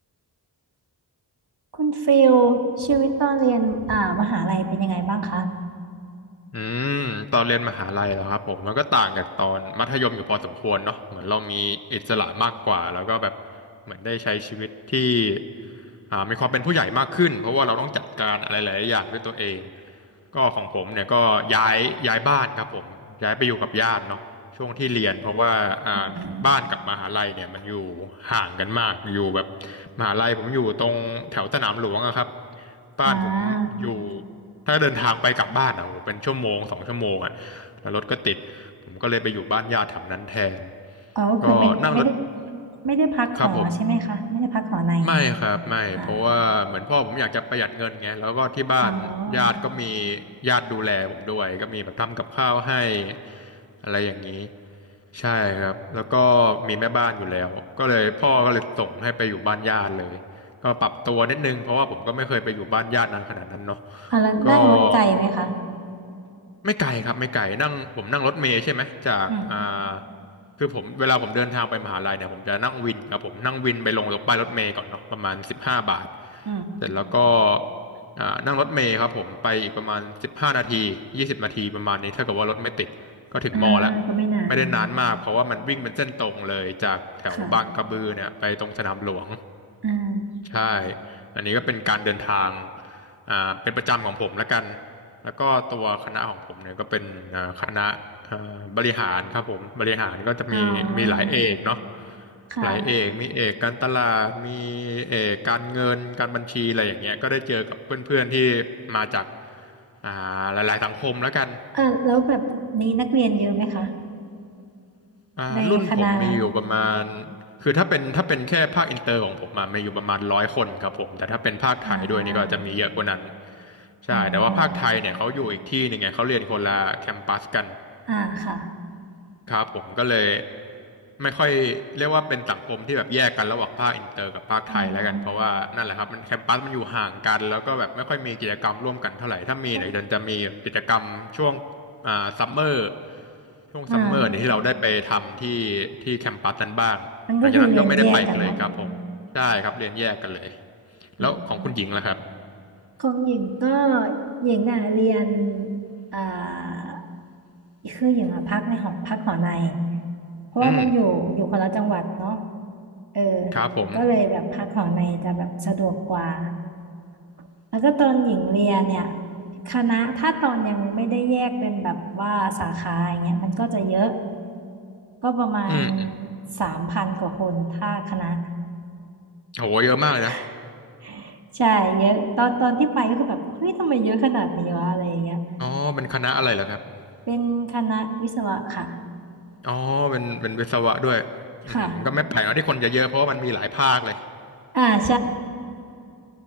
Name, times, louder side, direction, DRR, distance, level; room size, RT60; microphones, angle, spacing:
voice 1, 1.8-5.5 26.0-26.4 33.0-33.7 41.2-42.1 42.8-45.1 46.0-46.2 48.8-49.5 64.1-65.5 69.3-69.5 76.5-76.7 83.5-84.6 87.4-87.6 89.8-90.2 100.5-101.3 102.5-102.9 111.7-113.9 115.5-116.4 121.9-122.6 124.1-124.8 128.1-128.7 134.7-135.3 139.7-139.8 143.9-144.2 147.3-148.5 151.2-151.7 153.0-155.7 156.1-157.0 157.8-159.7 160.5-162.4 163.1-163.6 163.9-166.5 167.7-169.1 169.7-174.2 175.2-176.3 176.6-178.4 180.3-180.4 181.0-185.4 187.3-188.9 191.7-192.0 194.7-195.2, right 4 dB, 65° right, 5 dB, 1.9 m, -22 dB
voice 2, 6.5-13.3 13.9-15.4 16.1-19.7 20.3-22.9 23.2-24.2 24.6-32.2 32.6-32.7 33.0-34.2 34.7-40.7 41.4-42.1 43.3-43.7 45.0-53.5 53.8-54.5 55.1-60.2 60.6-64.1 64.4-65.0 66.6-70.0 70.6-76.4 76.8-77.6 78.2-82.9 83.3-83.9 84.5-89.4 90.5-93.0 93.3-94.8 95.4-98.0 98.2-101.8 102.6-109.2 110.0-111.6 115.4-117.3 117.6-123.3 123.6-123.8 124.1-127.7 129.5-130.4 131.2-141.6 142.0-142.9 143.7-147.1 147.4-148.9 149.3-150.6 151.2-152.1 160.6-160.9 163.5-164.0 175.7-176.1 179.5-180.4 185.6-186.8 189.6-191.2 191.6-194.2, left 3 dB, 35° left, 11 dB, 1.0 m, -24 dB
28.0 x 28.0 x 6.1 m, 2.5 s
wide cardioid pair, 65°, 42 cm